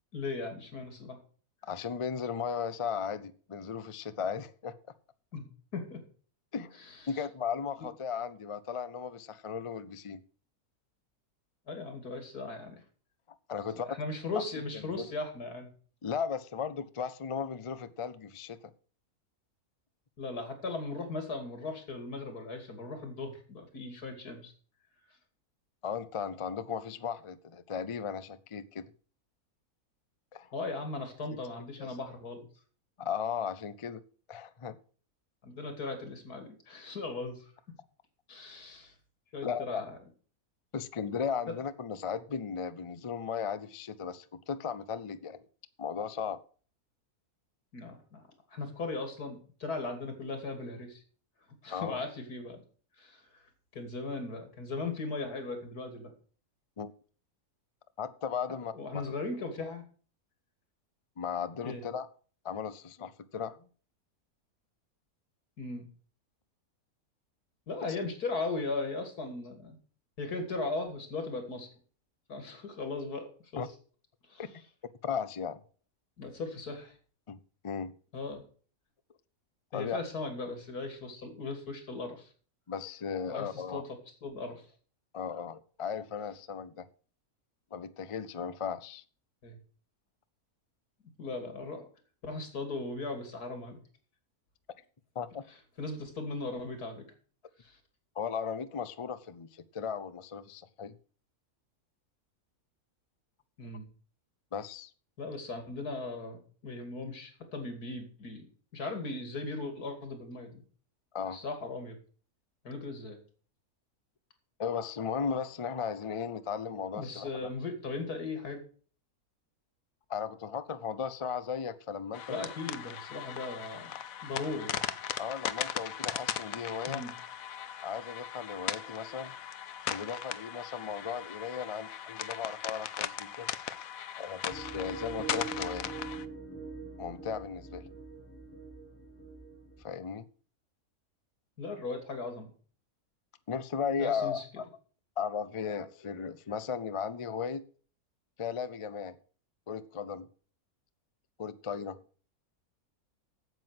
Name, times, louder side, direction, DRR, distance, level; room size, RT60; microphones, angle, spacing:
voice 1, 0.1-1.2 5.3-5.5 5.7-6.0 6.8-7.2 7.8-7.9 11.7-12.8 13.8-15.7 20.2-24.5 30.5-32.5 35.4-37.4 38.3-38.9 39.3-40.0 47.7-48.2 48.5-51.0 51.6-52.6 53.0-53.4 53.7-56.1 58.7-59.8 61.6-61.8 65.6-65.9 67.7-69.8 70.2-71.7 72.3-73.6 74.3-74.4 76.2-76.9 78.1-78.4 79.7-82.3 83.2-83.8 84.2-84.7 89.4-89.6 91.2-91.9 92.2-93.8 95.8-97.0 97.6-97.8 103.6-103.9 105.2-110.6 111.3-112.0 112.6-113.2 117.0-118.6 122.3-123.9 124.2-124.8 126.9-127.1 141.6-142.5 144.0-144.4, left 3 dB, 90° left, 6 dB, 3.1 m, -38 dB
voice 2, 1.6-4.8 6.5-6.8 7.1-10.2 13.5-13.9 14.7-15.1 16.0-18.6 25.8-28.9 30.3-30.5 31.3-31.4 31.8-32.0 33.0-34.0 34.3-34.8 39.4-39.8 40.7-45.4 45.8-46.4 51.7-52.0 56.8-56.9 58.0-58.7 61.2-62.1 62.4-63.7 73.6-73.7 74.4-74.5 75.0-75.6 77.3-77.9 79.7-80.0 82.7-83.8 85.1-86.9 87.7-89.0 95.1-95.4 98.2-100.9 104.5-104.9 111.1-111.4 114.6-117.5 120.1-122.5 125.2-127.0 127.8-129.3 129.9-133.5 134.2-135.9 137.0-137.8 139.8-140.2 143.5-144.7 145.2-147.6 148.4-149.2 149.7-150.3 151.4-152.0, left 6 dB, 40° left, 13 dB, 0.4 m, -36 dB
sound 1, 122.1-136.3, left 10 dB, 70° left, 1.1 m, -38 dB
sound 2, 134.5-139.8, right 4 dB, 10° left, 1.5 m, -43 dB
9.2 x 7.8 x 7.8 m, 0.42 s
omnidirectional pair, 1.6 m